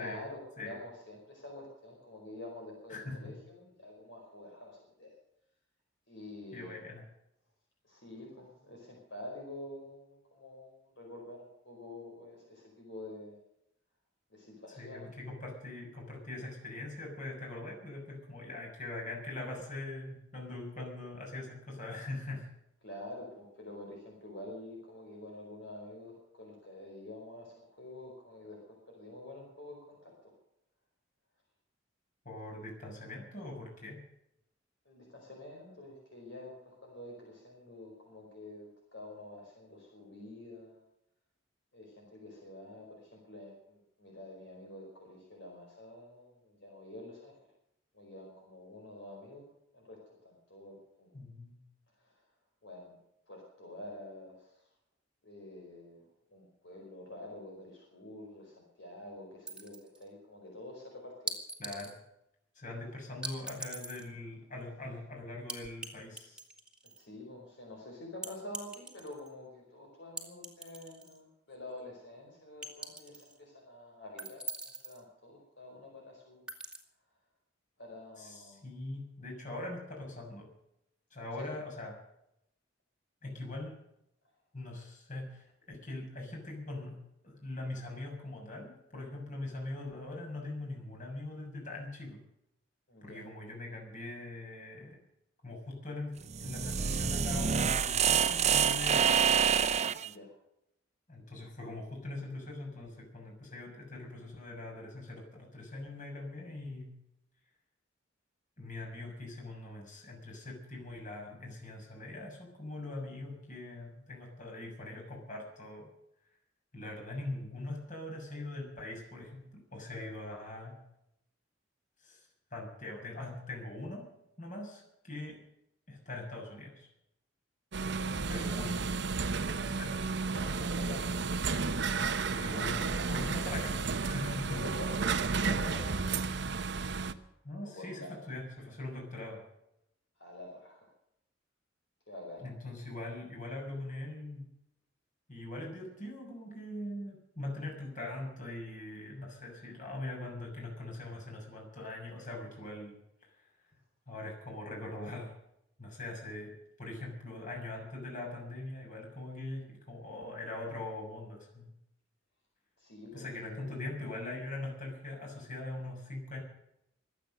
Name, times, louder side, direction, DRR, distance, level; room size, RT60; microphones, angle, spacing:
voice 1, 0.0-5.1 6.1-6.9 7.8-13.4 14.3-15.1 22.8-30.1 34.8-40.8 41.7-47.3 47.9-49.5 49.7-51.1 52.0-52.2 52.6-53.0 53.3-54.6 55.2-56.0 56.3-61.4 67.0-76.4 77.8-78.6 81.4-81.5 92.9-93.3 100.0-100.3 127.8-128.6 130.3-131.2 132.3-133.0 134.5-136.4 137.6-138.3 140.2-140.9 142.1-142.4 162.8-163.6, left 1 dB, 65° left, 0 dB, 4.9 m, -48 dB
voice 2, 2.9-3.3 6.5-7.0 14.8-22.5 32.2-34.0 51.1-51.6 61.6-62.0 62.5-66.4 78.2-80.5 81.1-81.9 83.2-83.7 84.5-87.0 87.2-92.2 93.0-95.0 95.4-99.3 101.1-106.9 108.6-115.9 116.7-120.8 122.0-124.1 124.4-125.4 125.9-126.9 128.3-128.8 129.7-129.9 132.2-134.6 137.4-139.4 142.4-144.5 145.3-153.0 153.3-153.4 154.1-155.3 155.8-161.7 163.1-166.4, left 2 dB, 45° left, 0 dB, 6.7 m, -42 dB
sound 1, 59.5-60.0 61.3-62.0 63.2-64.1 65.5-65.9 66.2-67.0 68.2-69.3 70.2-71.2 71.5-71.6 72.6-73.4 74.2-75.0 76.5-76.8, right 3 dB, 5° right, 2.4 m, -42 dB
sound 2, 96.2-100.1, right 7 dB, 35° right, 0.6 m, -27 dB
sound 3, 127.7-137.1, right 4 dB, 65° right, 0.9 m, -32 dB
24.0 x 8.8 x 6.7 m, 0.80 s
head